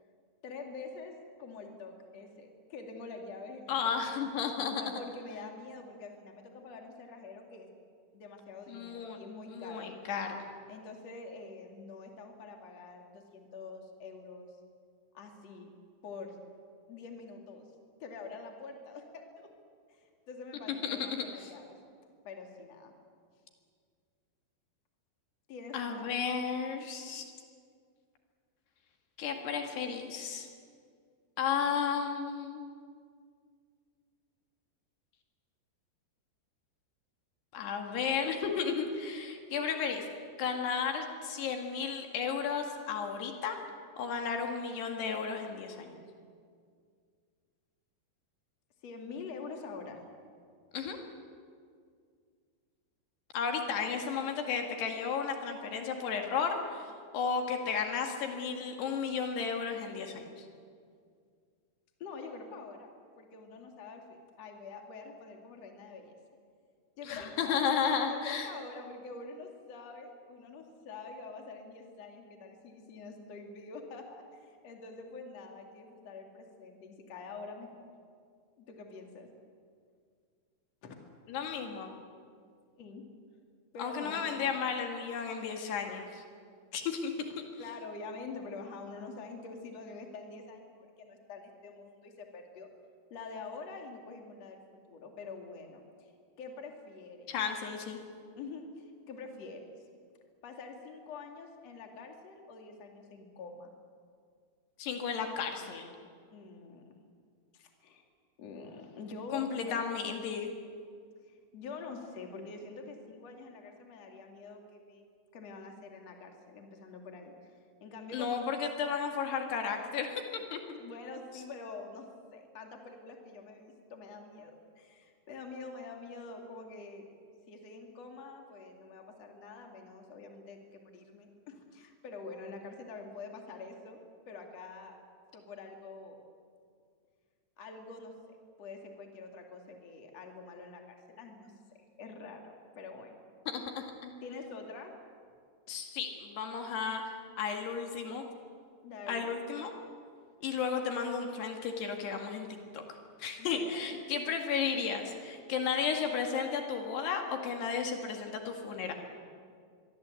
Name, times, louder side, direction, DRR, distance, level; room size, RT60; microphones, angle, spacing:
voice 1, 0.4-1.1 1.4-3.9 4.7-7.7 8.1-9.9 10.7-14.5 15.1-15.7 16.0-16.4 16.9-17.7 18.0-19.5 19.9-21.8 22.2-22.9 25.5-26.1 48.8-50.0 62.0-62.9 63.2-66.1 67.0-67.7 68.1-77.9 78.6-79.3 80.8-81.0 82.8-83.0 83.7-84.4 87.6-92.7 93.1-96.1 96.4-97.3 98.4-99.6 100.4-103.7 106.3-106.8 107.5-108.0 108.4-109.8 111.3-115.0 115.3-118.5 120.8-127.1 127.5-134.0 134.3-135.0 135.3-136.2 137.6-141.5 142.0-143.2 144.2-144.9 148.8-149.3 153.4-154.2, left 4 dB, 45° left, 3 dB, 3.4 m, -46 dB
voice 2, 3.7-4.8 8.7-9.2 9.5-10.4 20.8-21.1 25.7-27.2 29.2-30.5 31.4-32.7 37.5-40.0 40.4-43.6 44.0-45.9 50.7-51.0 53.3-60.3 67.1-68.5 81.3-81.9 83.8-86.2 86.7-87.3 97.3-98.0 104.8-105.9 109.3-110.5 118.1-120.1 120.5-120.8 143.5-144.1 145.7-147.0 147.4-148.2 149.1-149.7 150.4-152.5 152.7-152.8 153.2-158.9, left 6 dB, 80° left, 3 dB, 4.1 m, -33 dB
25.0 x 22.5 x 8.4 m, 2.1 s
omnidirectional pair, 4.7 m